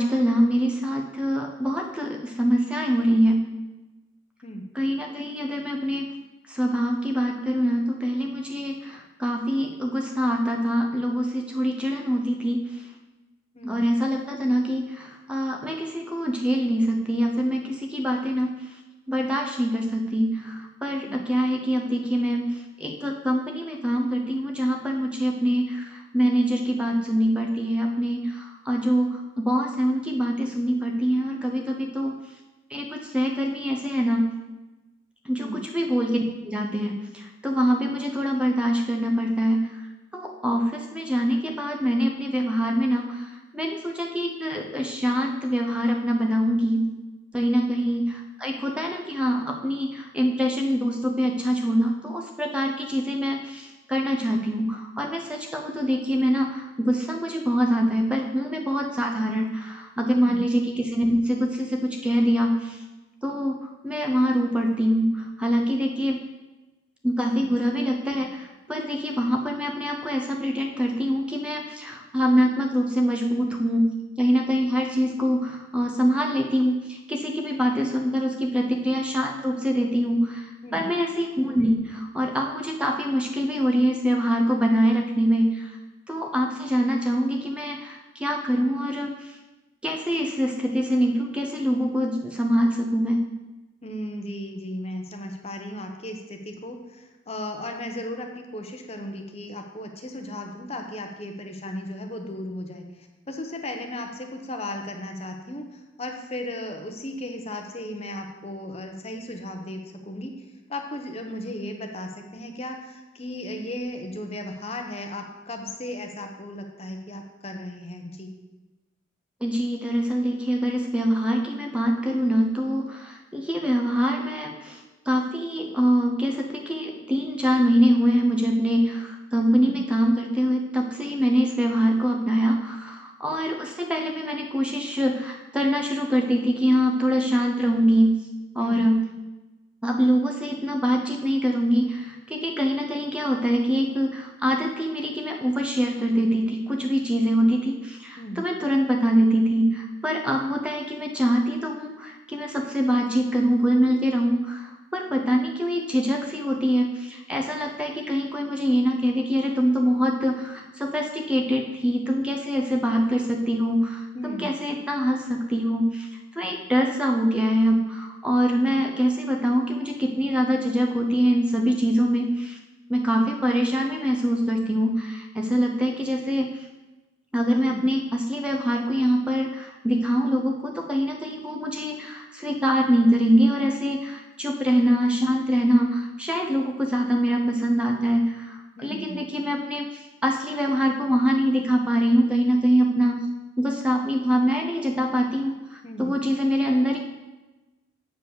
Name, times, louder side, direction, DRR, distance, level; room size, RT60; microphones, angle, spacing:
voice 1, 0.0-3.4 4.7-6.0 6.5-12.8 13.6-18.5 19.1-32.1 32.7-34.3 35.2-39.8 40.1-46.9 47.3-62.8 63.2-66.2 67.0-85.7 86.1-89.4 89.8-93.2 119.4-138.2 138.5-139.0 139.8-166.1 166.3-172.6 172.9-176.7 177.3-193.3 193.6-197.0, equal, 5° right, 1 dB, 0.7 m, -24 dB
voice 2, 60.0-60.4 67.3-67.5 80.6-80.9 93.8-102.8 103.3-105.6 106.0-110.3 110.7-118.3 129.6-129.8 138.6-138.8 148.2-148.4 164.1-164.5 168.6-168.8 177.6-177.8 188.8-189.2 195.8-196.1, left 1 dB, 35° left, 4 dB, 0.8 m, -35 dB
7.8 x 4.7 x 6.6 m, 1.1 s
head